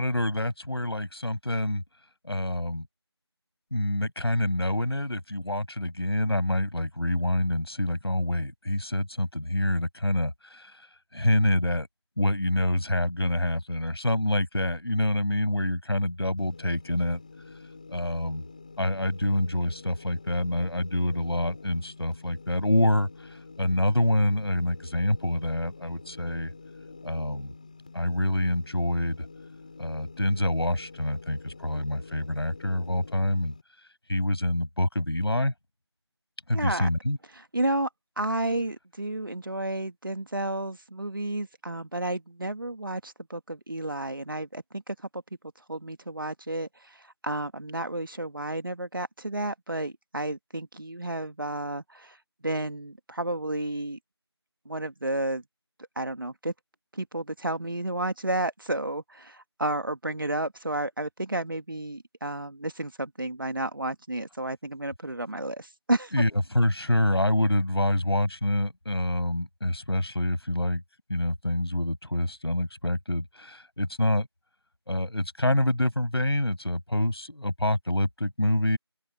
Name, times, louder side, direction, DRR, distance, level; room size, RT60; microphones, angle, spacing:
voice 1, 0.0-1.8 2.2-2.9 3.7-10.7 11.1-11.9 12.2-17.2 17.9-18.4 18.8-23.1 23.6-26.5 27.0-27.5 27.9-29.2 29.8-33.5 34.1-35.5 36.5-37.2 66.1-70.8 71.1-74.3 74.9-78.8, left 1 dB, 65° left, 6.2 m, -26 dB
sound 1, 16.4-33.6, left 4 dB, 15° left, 3.8 m, -47 dB
voice 2, 36.5-36.9 37.5-37.9 38.2-45.2 45.7-46.7 47.2-52.2 52.4-54.0 54.7-55.4 56.0-56.5 56.9-66.1, right 1 dB, 50° right, 2.2 m, -31 dB
open air
figure-of-eight pair, 175°, 14 cm